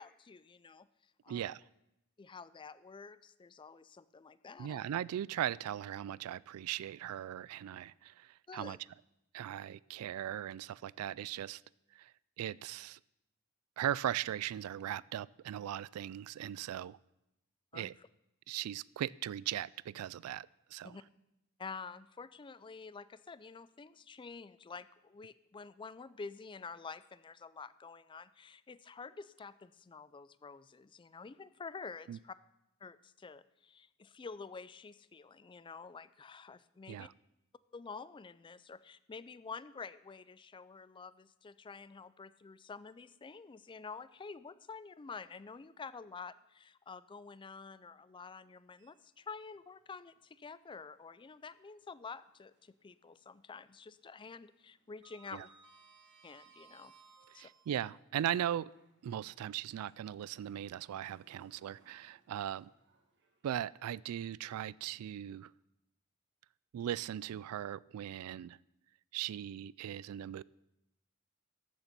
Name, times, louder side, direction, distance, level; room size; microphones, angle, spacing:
voice 1, 0.0-1.5 2.2-4.8 8.5-8.8 17.7-18.1 20.8-21.0 21.6-32.4 32.8-37.1 37.7-55.5 56.2-56.9 57.3-57.5, left 4 dB, 20° left, 0.4 m, -49 dB
voice 2, 1.3-1.6 4.6-8.8 9.3-11.6 11.9-12.1 12.4-13.0 13.8-17.0 17.7-17.9 18.5-21.0 32.1-32.2 36.9-37.1 55.3-55.4 57.3-58.7 59.0-62.7 63.4-65.5 66.7-68.6 69.1-70.4, right 11 dB, 75° right, 0.3 m, -38 dB
Sliding door, 48.7-49.7 50.1-50.2 51.9-52.9 53.2-53.6 53.8-57.9 58.6-63.8, right 4 dB, 55° right, 1.6 m, -65 dB
14.0 x 6.8 x 5.9 m
head